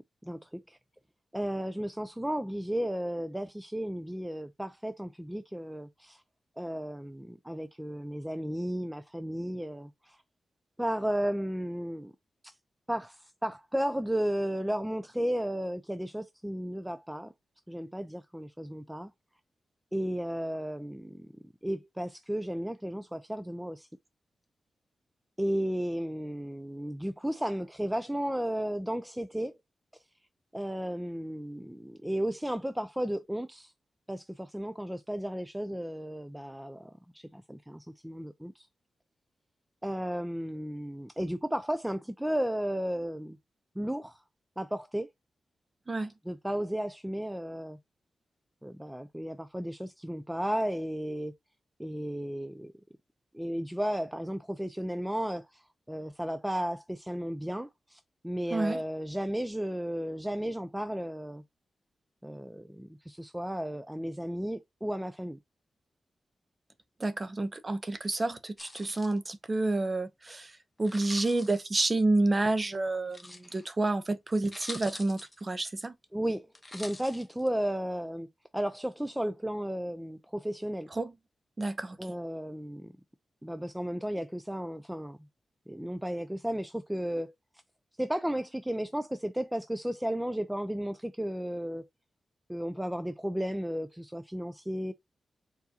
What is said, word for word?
d'un truc. Heu, je me sens souvent obligée, heu, d'afficher une vie, heu, parfaite en public, heu, hem, avec, heu, mes amis, ma famille, heu, par, hem, par s par peur de leur montrer, heu, qu'il y a des choses qui ne va pas, parce que j'aime pas dire quand les choses vont pas et hem et parce que j'aime bien que les gens soient fiers de moi aussi et mmh, du coup, ça me crée vachement, heu, d'anxiété, hem et aussi un peu parfois de honte parce que forcément quand j'ose pas dire les choses, heu, bah, je sais pas, ça me fait un sentiment de honte. Hem et du coup, parfois, c'est un petit peu, heu, lourd à porter Ouais. de pas oser assumer, heu heu, bah, qu'il y a parfois des choses qui vont pas et et et tu vois, par exemple, professionnellement, heu heu, ça va pas spécialement bien, mais Ouais. heu, jamais je jamais j'en parle, heu heu, que ce soit, heu, à mes amis ou à ma famille. D'accord, donc en quelque sorte, tu te sens un petit peu, heu, obligée d'afficher une image, hem, de toi, en fait, positive à ton entourage, c'est ça? Oui, j'aime pas du tout, hem, alors surtout sur le plan, hem, professionnel. Pro? D'accord, OK. Hem, bah, parce qu'en même temps, il y a que ça, hein, enfin, non pas il y a que ça, mais je trouve que je sais pas comment expliquer, mais je pense que c'est peut-être parce que socialement, j'ai pas envie de montrer que qu'on peut avoir des problèmes, heu, que ce soit financiers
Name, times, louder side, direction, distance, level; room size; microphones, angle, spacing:
voice 1, 0.2-0.8 1.3-6.2 6.6-10.2 10.8-12.1 12.4-12.5 12.9-17.3 17.7-19.1 19.9-21.3 21.6-23.9 25.4-29.5 30.5-33.7 34.1-38.7 39.8-43.4 43.8-44.2 44.6-45.1 46.3-47.8 48.6-51.3 51.8-52.7 53.3-55.6 55.9-61.4 62.2-65.4 76.1-76.5 76.7-78.3 78.5-80.9 82.0-82.9 83.4-85.2 85.7-87.3 88.0-91.9 92.5-94.9, equal, 5° right, 0.4 m, -34 dB
voice 2, 67.0-70.5 70.8-76.0 80.9-81.1 81.6-82.0, right 2 dB, 30° right, 0.8 m, -29 dB
sound 1, 68.6-69.2 70.8-71.7 73.1-73.7 74.1-74.2 74.4-75.4 76.5-77.5, left 2 dB, 15° left, 0.9 m, -45 dB
4.6 x 4.0 x 2.8 m
wide cardioid pair, 110°, 0 cm